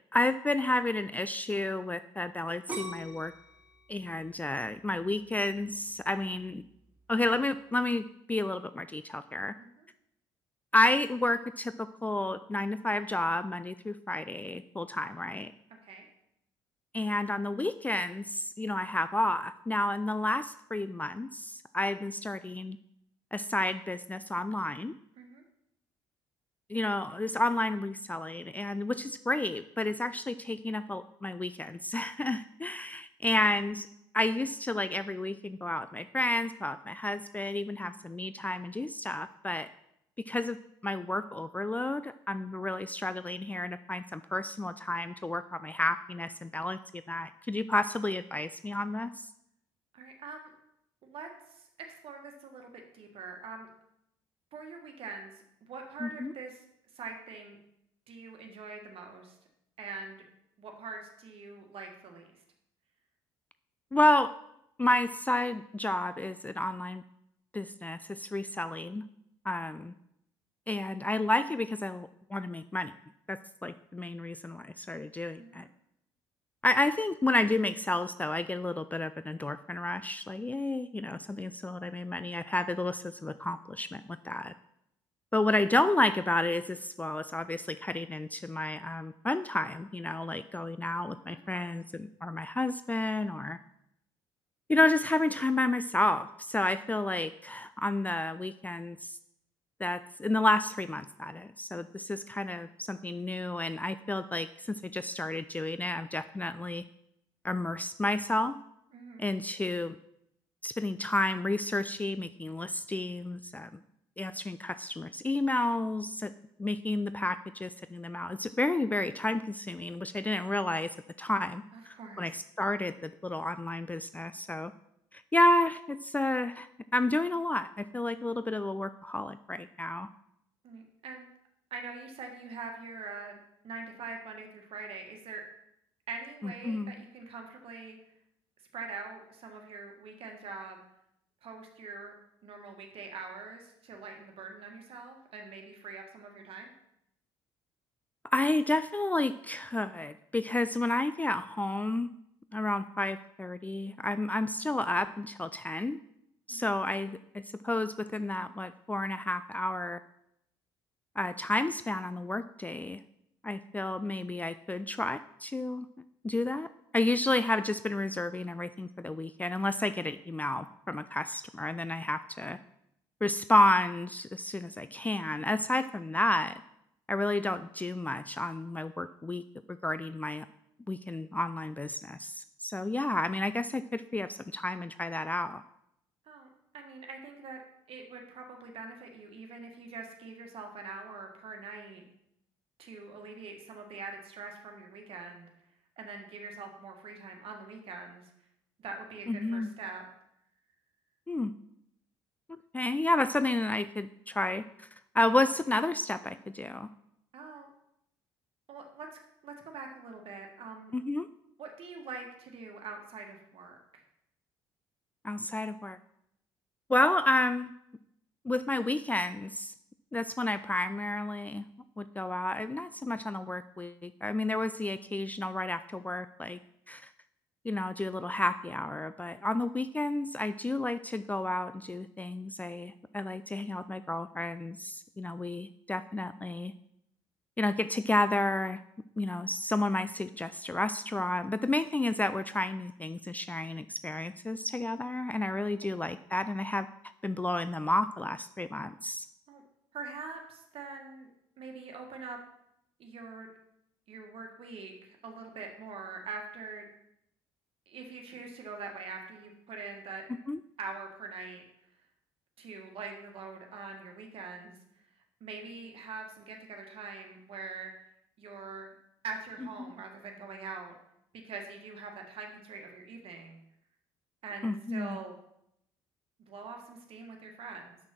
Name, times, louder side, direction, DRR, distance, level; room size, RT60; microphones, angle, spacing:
voice 1, 0.1-3.3 3.9-6.6 7.1-9.5 10.7-15.5 16.9-22.8 23.3-24.9 26.7-33.9 34.1-39.7 40.3-40.6 40.8-49.3 56.0-56.3 63.9-64.3 64.8-67.0 67.5-69.0 69.4-69.9 70.7-72.9 73.3-75.7 76.6-84.5 85.3-93.6 94.7-99.2 99.8-106.8 107.4-108.6 109.2-110.0 110.6-113.8 114.2-116.3 116.6-124.7 125.1-126.7 126.9-130.1 136.4-136.9 148.3-152.1 152.5-156.0 156.5-160.0 161.2-163.0 163.4-165.9 166.2-166.7 166.9-172.6 173.2-176.5 177.1-179.4 179.7-180.5 180.9-185.6 199.3-199.7 201.3-201.5 202.5-204.9 205.1-206.9 210.9-211.3 215.2-216.0 216.9-217.7 218.4-219.7 220.1-221.6 222.0-226.6 226.9-227.1 227.6-236.7 237.6-238.8 239.2-246.9 247.2-249.3 260.5-260.6 274.6-275.2, left 2 dB, 15° left, 12 dB, 0.3 m, -31 dB
sound 1, 2.7-5.6 6.1-6.6, right 1 dB, 15° right, 3.4 m, -43 dB
voice 2, 15.7-16.1 25.2-25.4 49.9-50.5 51.0-53.7 54.5-56.6 56.9-57.6 58.1-59.4 59.8-60.2 60.6-62.4 75.4-75.7 91.3-91.6 108.9-109.3 121.7-122.3 130.6-131.3 131.7-133.4 133.6-135.4 136.1-138.0 138.7-140.8 141.4-142.1 142.4-146.7 156.5-156.7 186.2-186.5 186.7-187.6 187.9-192.0 192.8-195.5 196.0-198.3 198.8-200.0 207.3-207.7 208.7-210.9 211.6-214.0 249.5-249.6 249.9-251.3 251.6-252.4 253.0-253.5 254.1-256.9 257.9-260.3 260.8-261.6 262.6-264.8 265.4-267.9 268.4-268.9 269.2-271.0 271.3-273.6 274.4-275.4 276.5-278.0, right 4 dB, 50° right, 4 dB, 1.5 m, -44 dB
6.3 x 6.1 x 5.7 m, 0.77 s
figure-of-eight pair, 50°, 12 cm